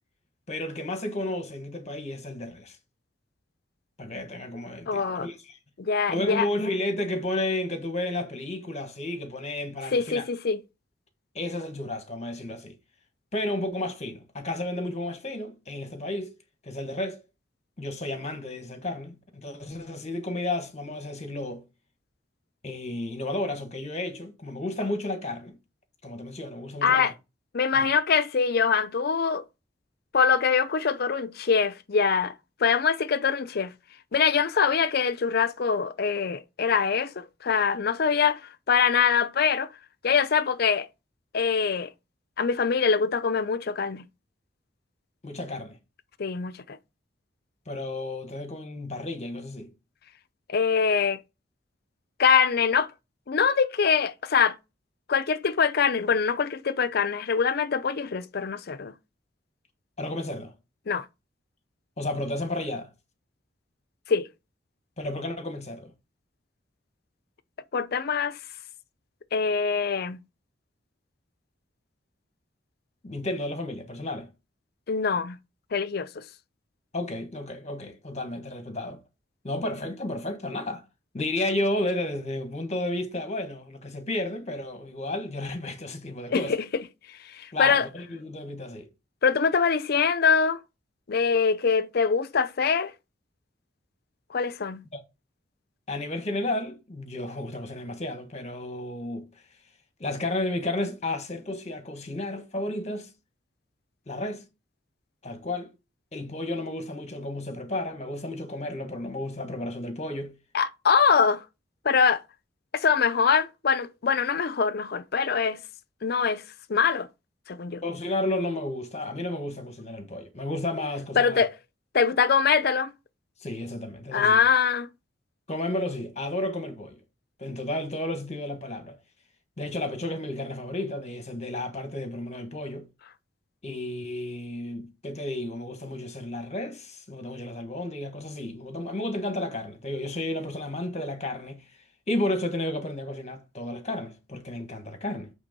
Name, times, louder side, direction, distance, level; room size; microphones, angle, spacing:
voice 1, 0.5-2.8 4.0-5.6 6.1-10.2 11.3-12.8 13.3-16.3 16.6-17.2 17.8-21.6 22.6-25.6 26.0-27.1 27.7-27.9 45.2-45.8 47.7-49.7 60.0-60.5 62.0-62.9 65.0-65.9 73.0-74.3 76.9-79.0 79.4-80.8 81.1-86.6 87.5-88.9 94.9-95.0 95.9-99.3 100.0-103.1 104.1-104.4 105.2-105.7 106.1-110.4 117.8-121.4 123.4-124.4 125.5-127.0 127.4-129.0 129.6-132.9 133.6-141.8 142.1-145.3, left 1 dB, 40° left, 1.5 m, -32 dB
voice 2, 4.9-5.3 5.8-6.5 9.9-10.6 26.8-27.1 27.5-29.4 30.1-32.3 32.6-33.7 34.1-39.7 40.0-40.9 41.3-41.9 42.4-44.1 46.2-46.8 50.5-51.2 52.2-52.9 53.3-54.6 55.1-58.9 60.9-61.1 64.1-64.3 67.7-68.4 69.3-70.2 74.9-75.4 75.7-76.2 86.3-86.6 87.1-87.9 89.2-90.6 91.1-92.9 94.3-94.8 110.5-111.4 111.8-112.2 112.7-115.6 116.0-116.4 116.7-117.1 117.5-117.8 121.2-121.5 121.9-122.9 124.1-124.9, left 6 dB, 55° left, 0.5 m, -23 dB
8.2 x 3.4 x 5.2 m
head